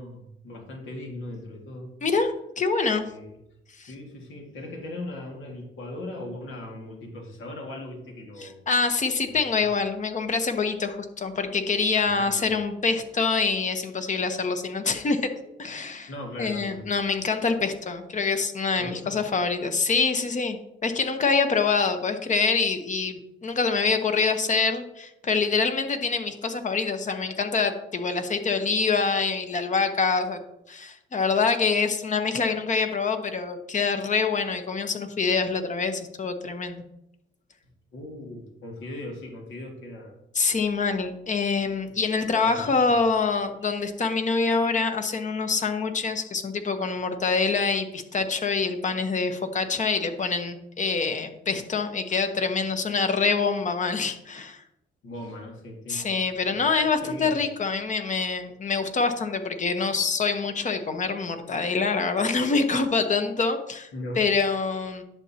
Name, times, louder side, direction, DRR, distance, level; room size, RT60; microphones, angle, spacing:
voice 1, 0.0-2.0 3.1-3.4 3.9-8.6 9.2-9.7 12.0-12.6 16.1-16.9 18.8-19.2 37.9-40.2 42.4-43.0 55.0-56.1 56.5-57.4 63.9-64.3, left 1 dB, 75° left, 0 dB, 2.2 m, -39 dB
voice 2, 2.0-3.0 3.8-3.9 8.4-15.3 15.6-16.1 16.4-30.4 30.7-36.8 40.3-54.6 55.9-63.9 64.2-65.0, left 4 dB, 40° left, 7 dB, 1.0 m, -25 dB
10.5 x 6.9 x 2.9 m, 0.84 s
cardioid pair, 90°, 20 cm